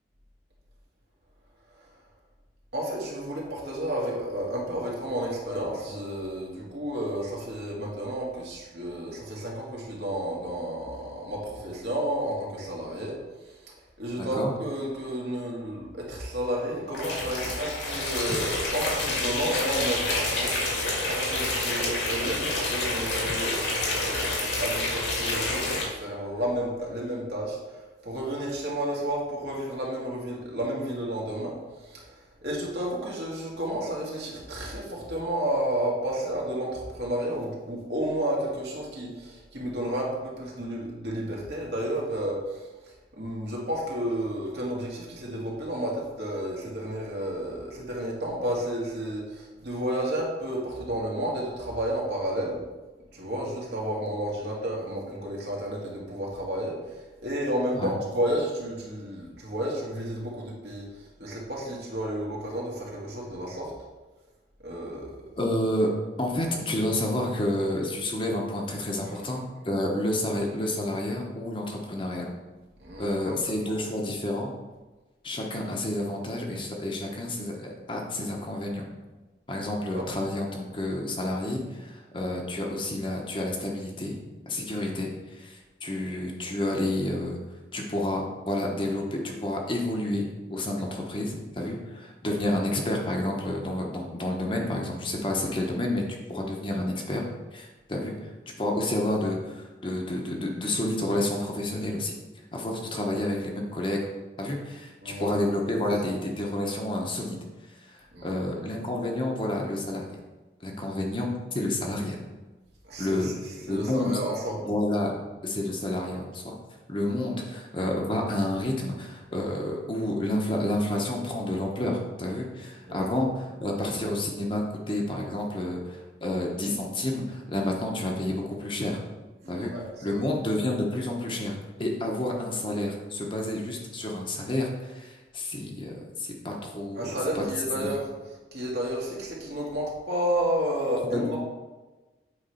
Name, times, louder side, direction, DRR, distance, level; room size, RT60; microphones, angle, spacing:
voice 1, 2.7-13.2 13.5-13.6 14.0-23.6 23.9-42.6 43.2-52.6 53.1-56.8 57.2-60.9 61.2-63.7 64.6-65.1 72.8-73.3 73.6-73.7 79.6-80.1 105.0-105.4 108.1-108.4 112.9-113.3 113.7-114.5 122.9-123.1 129.4-130.3 137.0-138.0 138.5-141.4, right 1 dB, 65° right, -3 dB, 1.9 m, -31 dB
voice 2, 14.2-14.5 57.7-58.0 65.4-65.9 66.2-72.3 73.0-74.5 75.2-78.9 79.5-84.2 84.5-87.4 87.7-96.0 96.3-97.2 97.5-102.1 102.5-104.0 104.4-107.4 107.9-110.1 110.6-112.2 113.0-113.3 113.6-114.2 114.6-115.1 115.4-116.6 116.9-129.0 129.5-129.7 130.0-137.4 141.0-141.4, left 1 dB, 25° left, 0 dB, 0.9 m, -30 dB
sound 1, 16.9-25.8, left 2 dB, 85° left, 2.3 m, -28 dB
8.2 x 3.3 x 5.6 m, 1.2 s
head